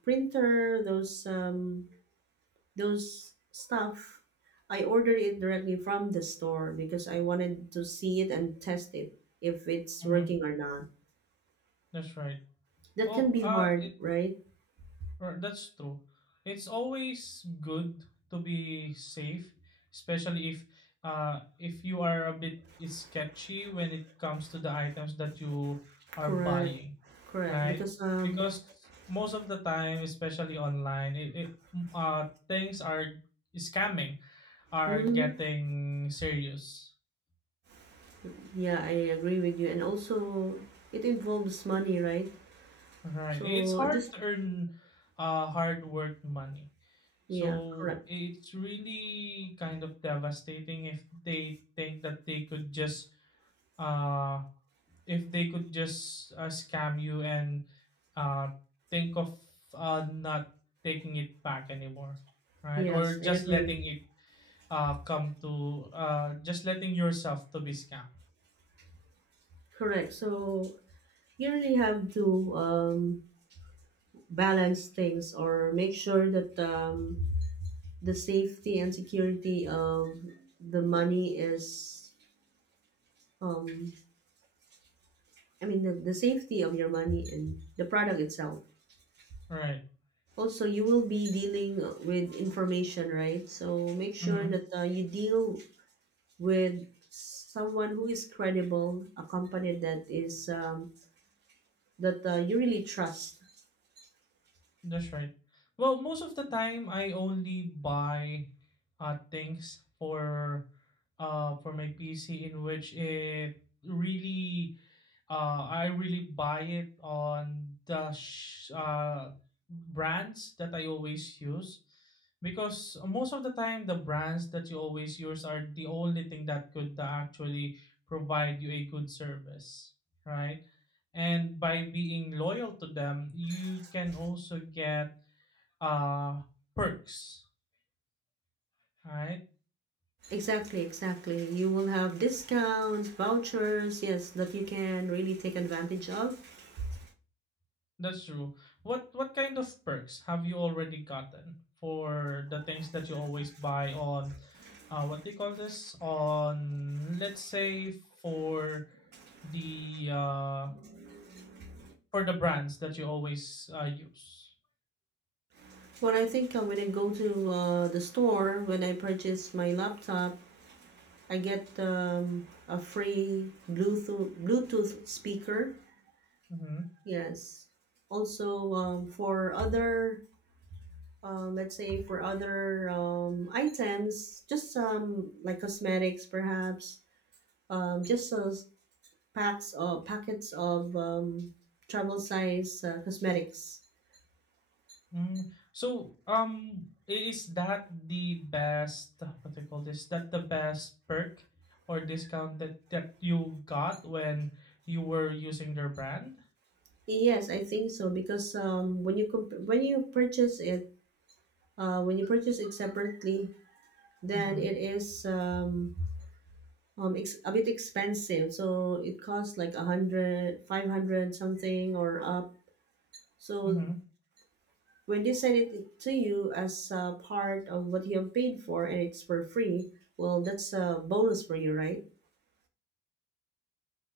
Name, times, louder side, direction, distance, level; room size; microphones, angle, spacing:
voice 1, 0.1-1.9 2.8-4.2 4.7-9.0 9.4-10.8 13.0-14.3 26.2-26.7 27.1-28.4 29.0-29.1 34.9-35.3 37.7-43.0 43.4-44.0 47.3-48.0 62.8-63.7 69.7-70.7 71.4-73.2 74.3-77.1 78.0-80.3 80.6-82.1 83.4-83.9 85.6-88.6 90.4-95.6 96.4-96.8 97.1-100.9 102.0-103.3 133.5-133.8 140.2-147.0 154.7-154.9 159.2-159.8 160.8-161.9 165.6-175.7 177.1-177.6 178.1-180.2 181.2-186.9 187.7-188.6 189.3-191.5 191.9-193.8 207.1-210.8 211.8-213.5 214.2-215.9 217.0-222.4 223.4-223.9 225.1-229.8 230.2-232.0, right 4 dB, 60° right, 0.8 m, -31 dB
voice 2, 11.9-12.4 13.1-13.9 15.2-16.0 16.5-18.0 18.3-19.5 19.9-22.5 22.8-25.8 26.2-26.9 27.5-27.8 28.2-28.6 29.1-31.5 31.7-33.2 33.5-36.9 43.0-44.7 45.2-46.7 47.3-53.0 53.8-54.4 55.1-57.6 58.2-58.5 58.9-59.3 59.7-60.5 60.8-62.1 62.6-64.0 64.4-68.0 89.5-89.8 94.2-94.5 104.8-105.3 105.8-108.5 109.0-110.6 111.2-113.5 113.8-114.7 115.3-119.3 119.7-121.8 122.4-129.9 130.3-130.6 131.1-135.1 135.8-136.4 136.8-137.4 139.0-139.4 148.0-151.4 151.8-158.0 158.2-158.8 159.4-160.7 162.1-164.5 176.5-176.8 195.1-195.4 195.7-196.8 197.1-199.3 199.7-201.3 201.9-206.3 214.3-214.7 223.6-224.0, left 1 dB, 20° left, 0.9 m, -35 dB
3.9 x 2.2 x 2.4 m
cardioid pair, 90°, 20 cm